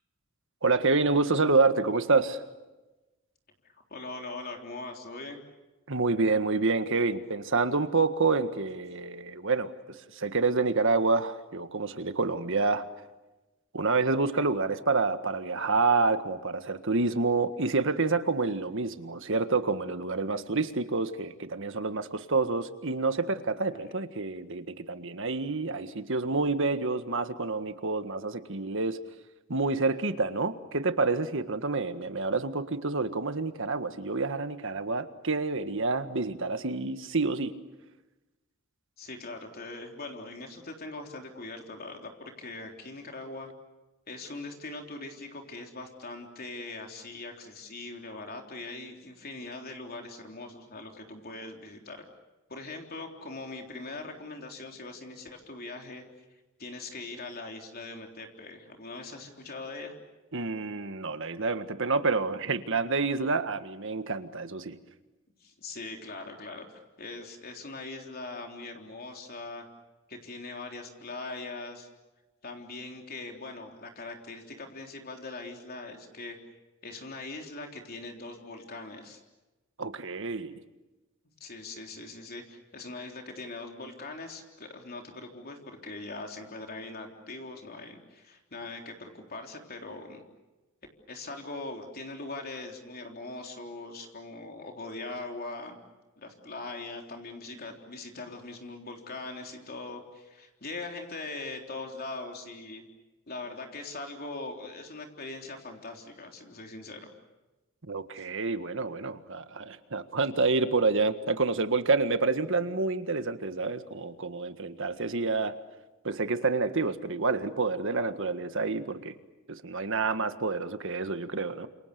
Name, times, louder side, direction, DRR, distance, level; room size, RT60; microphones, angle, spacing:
voice 1, 0.6-2.4 5.9-9.7 10.1-12.8 13.7-29.0 29.5-37.5 60.3-64.8 79.8-80.6 107.8-115.6 116.0-119.2 119.5-121.7, right 3 dB, 65° right, 10 dB, 1.7 m, -28 dB
voice 2, 3.9-5.4 23.7-23.9 39.0-43.5 44.1-52.0 52.5-56.0 56.6-60.0 65.4-66.7 67.0-69.6 70.1-71.9 72.4-76.4 76.8-79.2 81.4-90.2 91.1-95.8 96.2-102.8 103.3-107.1 108.2-108.3, left 2 dB, 45° left, 2 dB, 3.6 m, -41 dB
29.5 x 27.5 x 6.9 m, 1.1 s
head